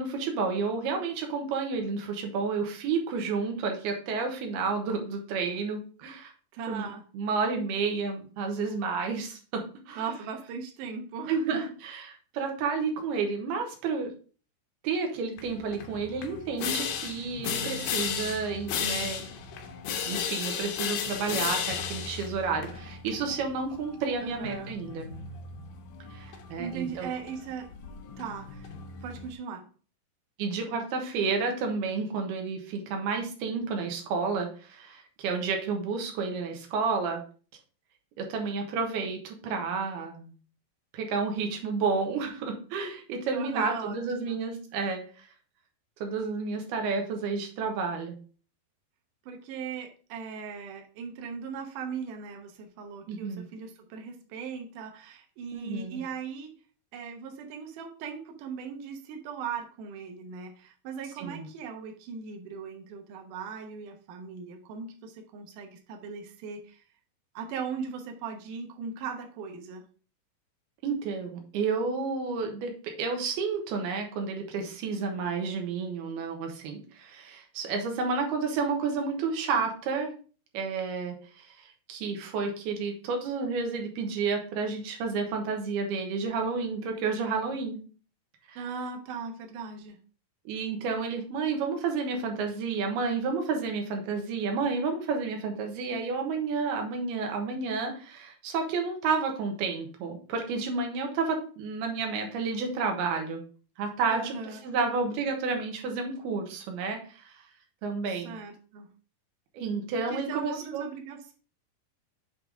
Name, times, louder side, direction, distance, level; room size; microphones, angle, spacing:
voice 1, 0.0-6.3 6.7-10.0 11.3-14.1 14.8-19.2 20.1-25.1 26.1-27.1 30.4-37.2 38.2-40.3 40.9-45.3 46.0-48.2 53.1-53.5 55.5-56.0 61.2-61.5 70.8-80.1 80.5-87.8 88.5-88.6 90.5-103.4 103.8-107.4 107.8-108.3 109.5-110.9, right 4 dB, 85° right, 3.2 m, -31 dB
voice 2, 6.5-7.0 10.0-11.7 24.2-24.7 26.6-27.7 28.2-28.7 29.0-29.7 43.3-44.4 49.3-56.6 56.9-66.8 67.3-69.8 88.6-90.0 104.1-104.6 108.1-108.9 110.1-111.3, right 6 dB, 70° right, 2.3 m, -38 dB
sound 1, 15.4-29.3, left 7 dB, 85° left, 3.0 m, -35 dB
7.6 x 3.8 x 4.8 m
omnidirectional pair, 4.5 m